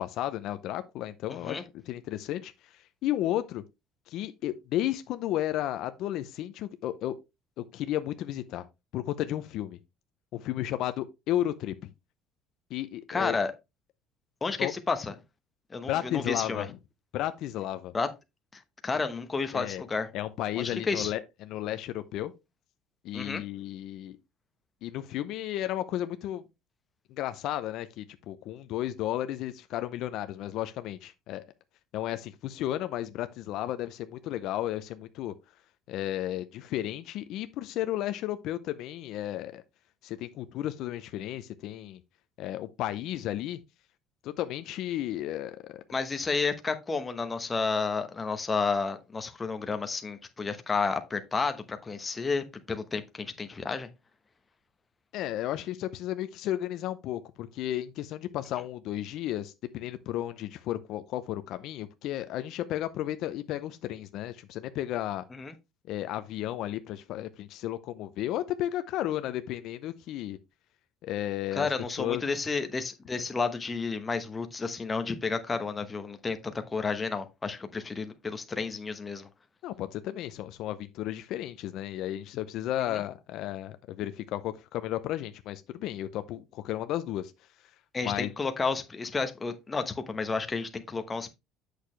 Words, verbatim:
passado, né? O Drácula, então uhum. eu acho que seria interessante. E um outro que, eu, desde quando eu era adolescente, eu, eu, eu queria muito visitar, por conta de um filme. Um filme chamado Eurotrip. E, Cara, é... onde que ele se passa? Eu não, eu não vi esse filme. Bratislava. Brat... Cara, eu nunca ouvi falar é, desse lugar. É um país onde ali no, le... é no leste europeu. E... Uhum. e no filme era uma coisa muito engraçada, né? Que, tipo, com um, dois dólares eles ficaram milionários. Mas, logicamente, é... não é assim que funciona. Mas Bratislava deve ser muito legal. Deve ser muito é... diferente. E por ser o leste europeu também, é... você tem culturas totalmente diferentes. Você tem é... o país ali... Totalmente... É... Mas isso aí ia ficar como na nossa, na nossa nosso cronograma, assim? Tipo, ia ficar apertado para conhecer pelo tempo que a gente tem de viagem? É, eu acho que a gente só precisa meio que se organizar um pouco, porque em questão de passar um ou dois dias, dependendo por onde for, qual for o caminho, porque a gente já pega, aproveita e pega os trens, né? Tipo, precisa nem pegar uhum. é, avião ali pra, pra gente se locomover, ou até pegar carona, dependendo que... É, Cara, eu não pessoas... sou muito desse, desse, desse lado de mais roots assim, não, de pegar carona, viu? Não tenho tanta coragem, não. Acho que eu prefiro ir pelos trenzinhos mesmo. Não, pode ser também. São, são aventuras diferentes, né? E aí a gente só precisa é, verificar qual que fica melhor pra gente. Mas tudo bem, eu topo qualquer uma das duas. A gente mas... tem que colocar os... Não, desculpa, mas eu acho que a gente tem que colocar uns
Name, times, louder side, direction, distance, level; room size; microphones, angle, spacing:
voice 1, 0.0-1.6 1.9-3.6 4.1-7.1 7.6-8.6 8.9-9.8 10.3-11.9 12.7-13.4 14.6-14.7 15.9-16.7 17.1-17.9 19.5-19.8 20.1-22.3 23.0-24.2 24.8-26.4 27.1-31.4 31.9-35.3 35.9-39.6 40.0-42.0 42.4-43.6 44.2-45.8 55.1-65.2 65.9-70.4 71.0-71.7 72.0-72.2 79.6-87.3 88.0-88.3, left 13 dB, 60° left, 0.6 m, -33 dB
voice 2, 1.3-1.6 13.1-13.5 14.4-15.1 15.7-16.7 17.9-18.1 18.8-20.1 20.6-21.1 23.1-23.4 45.9-53.9 65.3-65.5 71.5-79.3 82.9-83.0 87.9-91.3, left 4 dB, 20° left, 1.0 m, -31 dB
8.1 x 6.5 x 3.2 m
cardioid pair, 140°, 0 cm